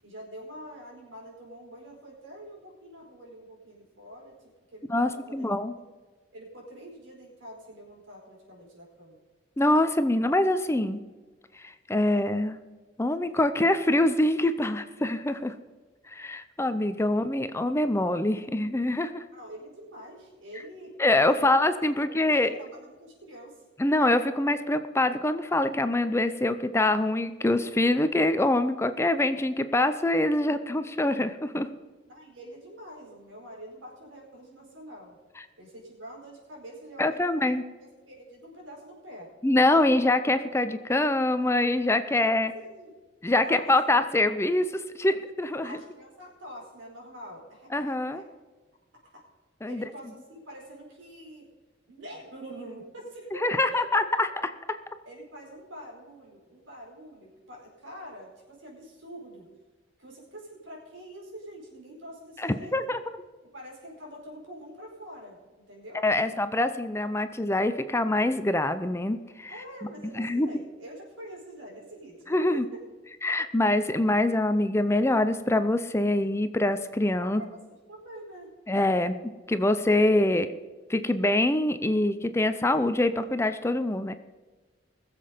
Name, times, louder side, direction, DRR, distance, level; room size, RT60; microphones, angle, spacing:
voice 1, 0.0-5.5 6.3-9.2 19.3-20.9 21.3-21.4 22.0-23.6 32.1-35.2 35.6-37.5 37.8-39.3 42.1-42.9 43.4-44.0 45.6-48.2 49.1-49.2 49.7-51.5 51.9-53.8 55.0-59.5 60.0-62.8 63.5-66.3 69.5-72.4 77.2-78.5, equal, 80° right, -1 dB, 4.6 m, -45 dB
voice 2, 4.9-5.7 9.6-11.0 11.6-12.6 13.0-15.5 16.1-19.3 21.0-22.6 23.8-31.7 37.0-37.6 39.4-42.5 43.2-45.8 47.7-48.2 49.6-49.8 53.4-54.8 62.4-63.0 66.0-69.5 70.2-70.5 72.3-72.6 73.2-77.4 78.7-79.1 79.5-80.5 80.9-84.1, left 1 dB, 15° left, 10 dB, 0.5 m, -25 dB
20.5 x 7.6 x 5.1 m, 1.3 s
head